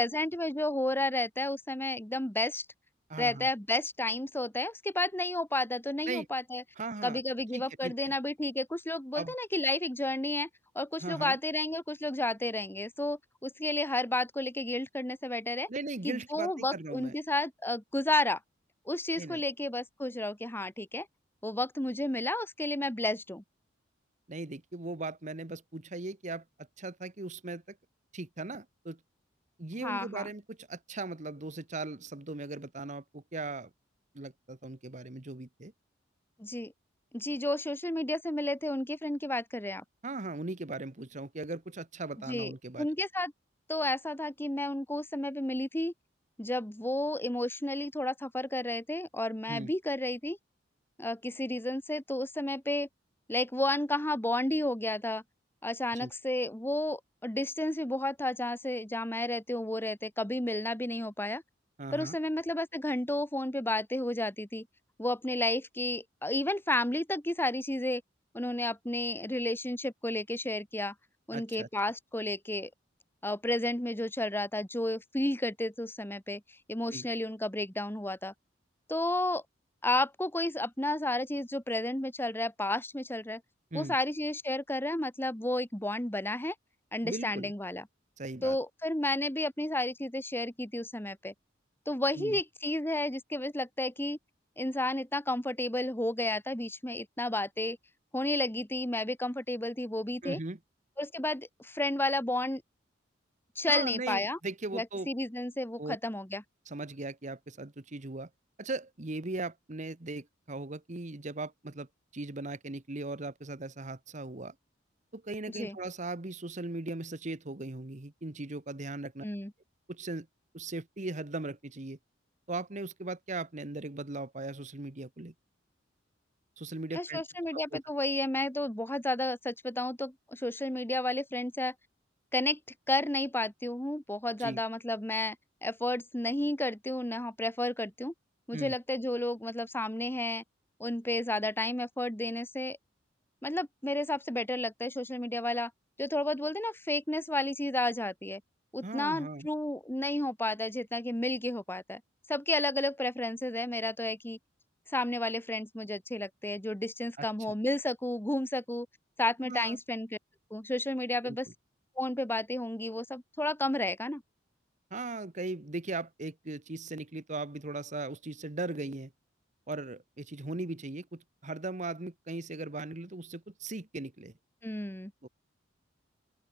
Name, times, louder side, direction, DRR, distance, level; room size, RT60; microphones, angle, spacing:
voice 1, 0.0-2.7 3.2-6.6 7.0-10.5 10.8-15.7 16.0-18.4 18.9-21.1 21.4-23.4 29.8-30.3 36.4-36.7 37.1-39.8 42.3-42.5 42.8-43.3 43.7-45.9 46.4-50.4 51.0-52.9 53.3-55.2 55.6-61.4 61.9-64.7 65.0-68.0 68.3-70.9 71.3-72.7 73.2-76.4 76.7-78.3 78.9-79.4 79.8-83.4 83.7-86.5 86.9-87.8 88.4-91.3 91.9-94.2 94.6-97.8 98.1-100.4 101.0-102.6 103.6-104.4 104.7-106.4 115.5-115.8 119.2-119.5 126.9-131.7 132.3-132.6 132.9-135.4 135.6-138.1 138.5-140.4 140.8-142.8 143.4-145.7 146.0-148.4 148.7-152.0 152.3-154.4 154.9-158.9 159.2-160.1 160.5-161.5 162.0-164.2 174.6-175.1, left 1 dB, 10° left, 2.1 m, -32 dB
voice 2, 3.1-3.5 6.1-6.3 6.8-7.2 7.5-8.1 9.1-9.3 11.0-11.4 15.7-17.2 19.2-19.4 24.3-27.8 28.1-29.0 29.6-33.7 34.1-35.7 40.0-42.9 49.5-49.7 55.9-56.1 61.8-62.1 71.3-71.7 76.9-77.1 83.7-83.9 87.0-87.5 88.2-88.6 92.1-92.4 100.2-100.6 103.7-105.1 105.8-106.0 106.7-108.3 108.6-111.9 112.1-114.5 115.1-119.2 119.9-120.3 120.5-122.0 122.5-125.3 126.6-127.2 127.5-127.8 134.4-134.6 138.5-138.7 148.8-149.5 157.2-157.3 159.4-159.8 161.2-161.4 164.9-169.1 169.7-174.3 175.2-175.3, right 2 dB, 40° right, 1.3 m, -38 dB
open air
head